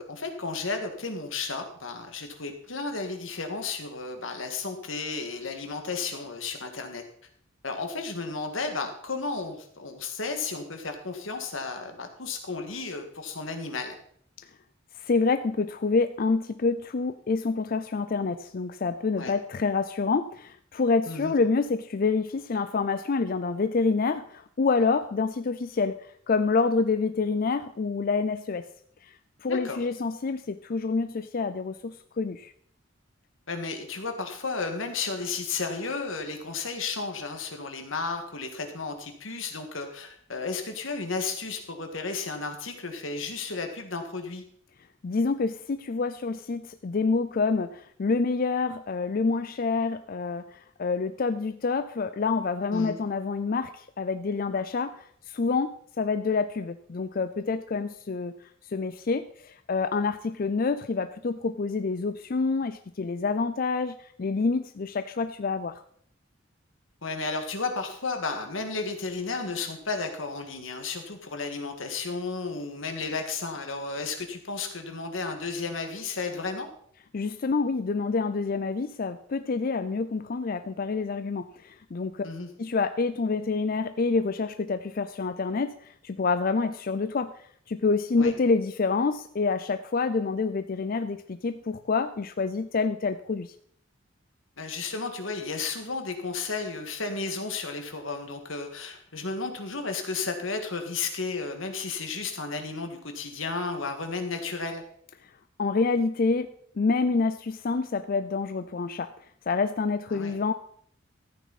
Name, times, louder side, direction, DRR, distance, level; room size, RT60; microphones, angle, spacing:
voice 1, 0.0-7.0 7.6-13.9 19.2-19.3 21.1-21.4 29.5-29.8 33.5-44.4 52.7-53.0 67.0-76.7 82.2-82.5 88.2-88.3 94.6-104.8 110.1-110.3, left 4 dB, 85° left, 5 dB, 1.9 m, -33 dB
voice 2, 14.9-26.0 26.3-28.6 29.0-29.1 29.4-32.5 45.0-58.3 58.7-65.8 77.1-82.3 82.6-87.3 87.7-93.5 105.6-106.5 106.8-109.1 109.5-110.5, left 4 dB, 45° left, 11 dB, 0.4 m, -27 dB
14.0 x 9.3 x 4.1 m, 0.63 s
head